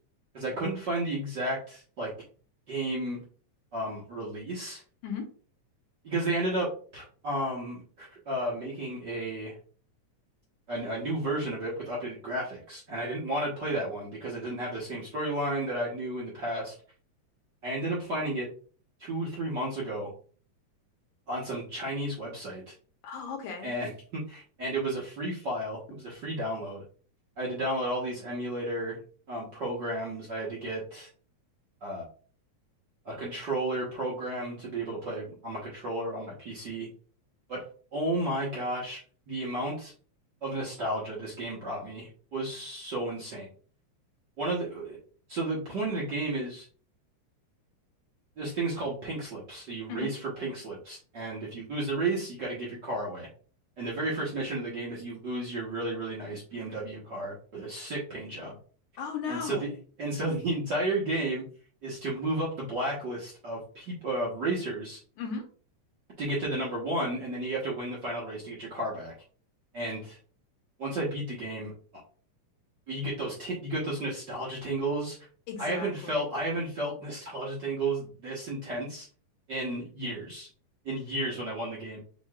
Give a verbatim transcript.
because I couldn't find the exact like game um, release mm-hmm. because they ended up um, uh, making a, a a new version of it with updated graphics, and I didn't want to play that one because it didn't have the same storyline that I knew in the past. I ended up finding it two or three months ago on some Chinese website. Oh, okay. And and it was a free file. It was a free download. I had to download all these emulator um, programs. I had to get uh, a controller program to be able to play on my controller on my P C. But oh my gosh, the amount of nostalgia this game brought me was so insane. One of the so the point of the game is there's things called pink slips. So you mm-hmm. race for pink slips, and if you lose the race, you got to give your car away. And the very first mission of the game is you lose your really, really nice B M W car with a sick paint job. Oh no! And so the and so the entire game is to move up the blacklist of people of racers mm-hmm. to get to the number one, and then you have to win the final race to get your car back. And once I beat the game, you get those t- you get those nostalgia tingles. Exactly. I haven't felt I haven't felt nostalgia tingles this intense in years. In years when I won the game.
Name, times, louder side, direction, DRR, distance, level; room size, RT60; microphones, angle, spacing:
voice 1, 0.3-2.1 2.7-3.2 3.7-4.8 6.0-9.5 10.7-16.7 17.6-18.5 19.0-20.1 21.3-22.7 23.6-26.8 27.4-29.0 29.3-31.1 31.8-32.1 33.0-36.9 37.5-37.6 37.9-39.0 39.3-39.9 40.4-43.5 44.4-45.0 45.3-46.6 48.4-53.3 53.8-58.6 59.3-59.7 60.0-61.5 61.8-65.0 66.2-69.1 69.7-70.2 70.8-71.7 72.9-75.2 75.6-79.1 79.5-80.5 80.8-82.0, right 1 dB, 50° right, -5 dB, 1.3 m, -33 dB
voice 2, 23.0-23.7 49.9-50.1 59.0-59.7 65.2-65.5 75.5-76.3, left 5 dB, 85° left, 3 dB, 2.5 m, -36 dB
6.1 x 3.1 x 2.4 m, 0.40 s
omnidirectional pair, 3.4 m